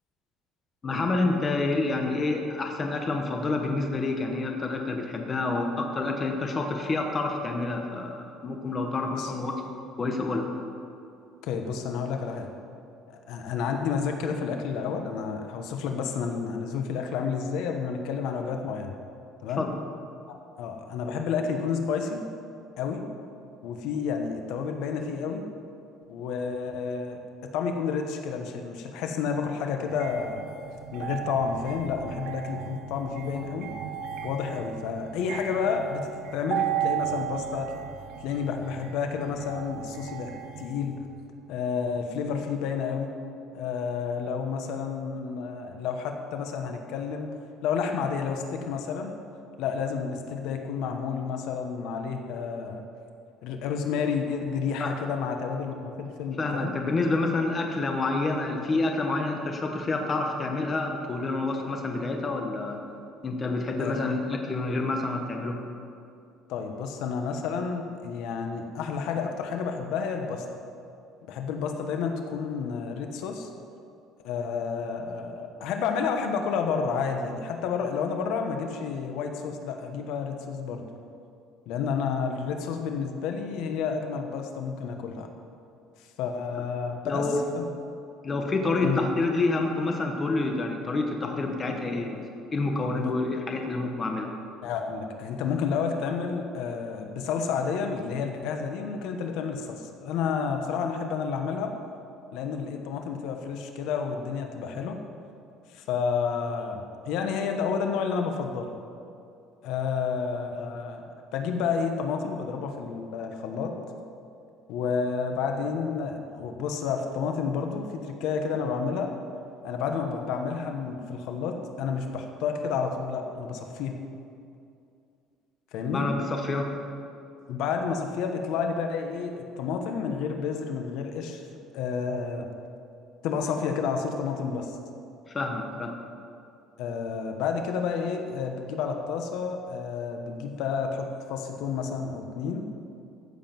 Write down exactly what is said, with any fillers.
محمد، انت ايه يعني ايه احسن اكله مفضله بالنسبه ليك؟ يعني ايه اكتر اكله بتحبها واكتر اكله انت شاطر فيها بتعرف تعملها؟ فممكن لو تعرف مثلا بص وصفه كويسه قولها. اوكي بص انا هقول لك على حاجه. انا عندي مزاج كده في الاكل. الاول انا هوصف لك بس انا انا ذوقي في الاكل عامل ازاي قبل ما نتكلم عن وجبات معينه. تمام. اتفضل. اه انا بحب الاكل يكون سبايسي قوي، وفي يعني التوابل باينه فيه قوي، والطعم يكون ريتش كده. مش مش بحس ان انا باكل حاجه كده من غير طعم، فاهم؟ لا، انا بحب الاكل يكون الطعم فيه باين قوي، واضح قوي. فاي حاجه بقى بتتعمل تلاقي مثلا باستا، تلاقيني بح- بحبها كده، مثلا الصوص يبقى تقيل، آه الفليفر فيه باينه قوي. آه لو مثلا آه، لو حتى مثلا هنتكلم، لو لحمه عاديه، لو ستيك مثلا، لا لازم الستيك ده يكون معمول مثلا عليه آه ر- روزماري، بيدي ريحه كده مع توابل وفلفل، فاهمك. فاهم؟ طب بالنسبه مثلا اكله معينه، في اكله معينه انت شاطر فيها بتعرف تعملها، تقول لنا الوصفه مثلا بتاعتها، ولا انت بتحب مثلا آه الاكل من غير مثلا ما تعمله؟ طيب بص، انا مثلا يعني احلى حاجه، اكتر حاجه بحبها هي الباستا. بحب الباستا دايما تكون ريد صوص. آه، احب اعملها واحب اكلها بره عادي، يعني حتى بره لو انا بره ما اجيبش وايت صوص، لا اجيبها ريد صوص برضو، لان انا الريد صوص بالنسبه لي هي اجمل باستا ممكن اكلها. فبس لو ف... لو في طريقه مم. تحضير ليها، ممكن مثلا تقول لي يعني طريقه التحضير بتاعتها ايه؟ مثلا ايه المكونات ب- وايه الحاجات اللي ممكن اعملها؟ هقول لك، انت ممكن الاول تعمل آه، بصلصه عاديه اللي هي الجاهزه دي، ممكن انت اللي تعمل الصلصه. انا بصراحه انا احب انا اللي اعملها، لان ال- الطماطم بتبقى فريش كده والدنيا بتبقى حلوه. ف يعني هي ده هو ده النوع اللي انا بفضله. أه بجيب بقى ايه طماطم، بضربها في ال- الخلاط. وبعدين بص بقى، في الطماطم برضو في تركاية كده انا بعملها. انا بعد ما ب- بعملها من- في الخلاط، انا مش بحطها كده على طول، لا انا بصفيها، بعمل فاهمني؟ بتصفيها. بعد ما اصفيها بيطلع لي بقى ايه الطماطم من غير بذر من غير قشر، أه تبقى صافية كده، عصير طماطم بس. فاهمك فاهم. آه بعد كده بقى ايه، آه بتجيب على الطاسة، آه بتجيب بقى تحط فص ثوم مثلا او اتنين،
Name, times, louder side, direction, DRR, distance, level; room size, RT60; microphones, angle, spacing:
voice 1, 0.8-9.6 10.0-10.5 19.6-19.7 54.8-54.9 56.4-62.8 63.2-65.6 86.6-86.7 87.0-87.4 88.2-92.2 92.5-94.3 125.9-126.7 135.3-135.9, left 3 dB, 20° left, 3 dB, 1.1 m, -28 dB
voice 2, 11.4-12.5 13.3-18.9 19.4-19.7 20.3-22.2 22.8-23.1 23.6-25.5 26.1-27.2 27.5-30.4 30.9-33.7 34.2-37.8 38.2-40.3 40.6-41.0 41.5-43.1 43.5-47.3 47.6-49.2 49.6-52.8 53.4-56.7 63.8-64.1 66.5-70.4 71.3-73.5 74.2-80.8 81.7-85.3 86.2-87.3 87.5-87.6 88.8-89.0 93.0-93.1 94.6-101.7 102.3-105.0 105.7-108.7 109.6-113.7 114.7-119.1 119.6-124.0 125.7-126.1 127.5-131.4 131.7-132.5 133.2-134.8 136.8-142.7, left 6 dB, 70° left, 4 dB, 1.1 m, -30 dB
sound 1, 29.9-41.0, right 10 dB, 60° right, 1.2 m, -35 dB
14.5 x 7.4 x 5.9 m, 2.5 s
cardioid pair, 160°, 0 cm